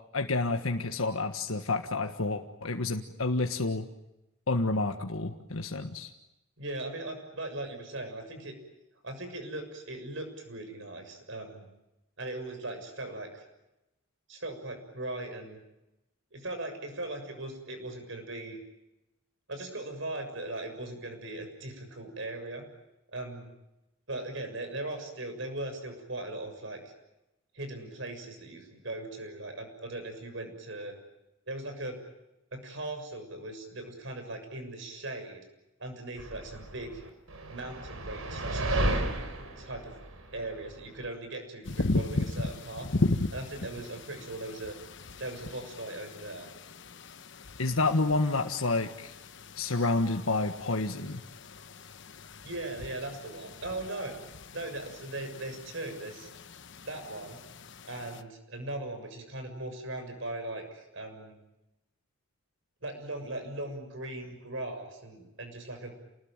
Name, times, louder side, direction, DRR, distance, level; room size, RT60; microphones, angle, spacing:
voice 1, 0.1-3.9 4.5-6.1 47.6-49.1 49.6-51.2, left 3 dB, 90° left, 5 dB, 1.5 m, -29 dB
voice 2, 6.6-8.6 9.0-11.7 12.2-13.4 14.3-15.6 16.3-18.6 19.5-22.6 23.1-23.5 24.1-26.9 27.5-31.0 31.5-32.0 32.5-35.4 35.8-37.0 37.5-38.9 39.6-39.9 40.3-42.9 43.3-44.8 45.2-46.5 52.4-54.1 54.5-56.3 56.8-57.4 57.9-61.4 62.8-66.0, right 2 dB, 65° right, 6 dB, 6.9 m, -39 dB
sound 1, 36.2-41.1, right 1 dB, 85° right, 4.3 m, -32 dB
sound 2, 41.6-58.2, left 2 dB, 60° left, 1.1 m, -37 dB
29.0 x 20.0 x 9.1 m, 0.93 s
head